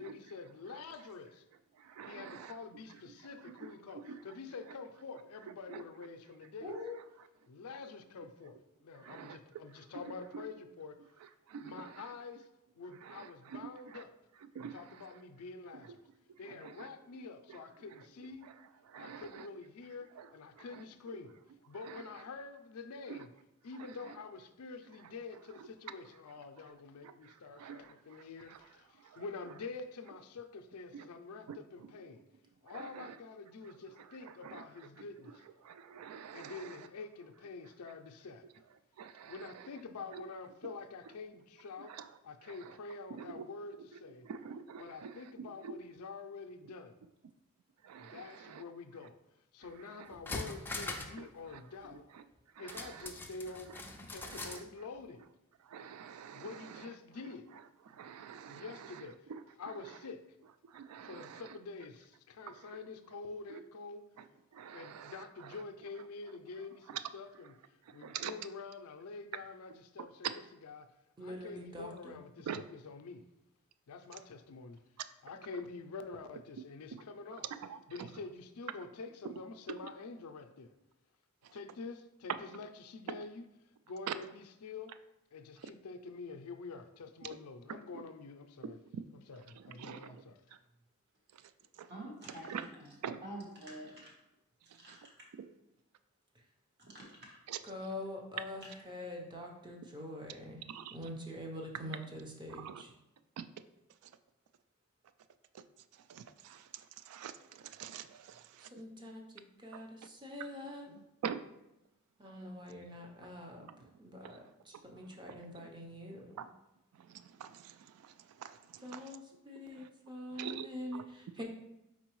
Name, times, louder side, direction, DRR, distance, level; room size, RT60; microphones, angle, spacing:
voice 1, 0.0-1.4 2.0-6.7 7.5-11.0 11.6-12.5 12.7-14.1 14.7-16.0 16.4-18.4 18.9-21.4 21.7-23.3 23.6-32.2 32.6-35.4 36.3-38.4 39.3-42.0 42.2-44.3 44.8-47.0 48.0-49.2 49.5-52.1 52.6-53.7 54.1-55.2 56.3-57.5 58.5-59.3 59.6-60.2 61.0-64.1 64.7-70.9 71.2-73.2 73.9-74.8 75.2-77.4 77.9-80.7 81.5-83.4 83.9-84.9 85.3-88.8 89.1-90.6, left 4 dB, 80° left, 7 dB, 0.4 m, -47 dB
voice 2, 1.8-2.5 3.4-4.2 5.7-5.8 9.0-9.4 10.3-10.5 11.2-12.1 13.0-14.0 14.5-15.0 15.8-15.9 16.4-16.9 17.5-17.6 18.4-18.5 18.8-19.5 20.2-20.3 20.6-20.8 21.8-22.0 23.1-23.3 23.8-24.2 25.0-25.2 25.6-25.7 27.0-27.9 28.5-28.6 29.0-29.2 30.9-31.1 31.5-31.6 32.7-33.2 34.2-34.6 35.0-35.1 35.6-36.9 39.0-39.7 41.9-42.1 42.4-42.8 43.1-43.4 44.2-45.7 47.8-48.6 49.8-50.1 51.2-51.6 52.1-52.2 52.5-53.1 54.2-54.6 55.6-56.9 57.9-59.0 59.3-59.4 59.8-60.0 60.6-61.5 62.5-62.8 63.5-63.6 64.2-64.3 64.5-65.6 66.9-67.0 67.9-68.3 70.2-70.3 72.5-72.6 76.9-77.0 77.3-78.1 79.2-79.4 81.4-81.5 82.3-82.4 84.1-84.2 85.6-85.7 88.9-89.0 89.5-90.2 91.3-91.5 91.8-91.9 92.4-92.7 93.0-93.2 94.7-95.0 95.4-95.5 97.5-97.6 100.7-101.0 102.5-102.8 103.4-103.5 104.0-104.1 105.5-105.6 105.9-108.7 110.9-111.4 113.7-113.8 114.2-114.4 115.0-115.7 116.4-116.5 116.9-119.2 119.6-119.9 120.3-121.1 121.4-121.5, right 8 dB, 85° right, 12 dB, 0.3 m, -46 dB
voice 3, 6.6-6.9 91.9-92.9 93.2-94.1 94.7-95.1 96.8-97.3, equal, 50° right, -2 dB, 1.2 m, -46 dB
sound 1, 49.6-49.7 50.1-51.2 51.5-51.6 52.7-54.7 55.0-55.1, left 2 dB, 10° left, 0.4 m, -42 dB
voice 4, 71.2-72.2 97.6-100.6 100.9-102.9 108.6-109.3 109.6-110.9 112.2-113.7 114.0-114.4 114.6-116.4 118.8-121.4, left 1 dB, 20° right, 0 dB, 0.7 m, -45 dB
4.5 x 3.9 x 3.0 m, 0.90 s
head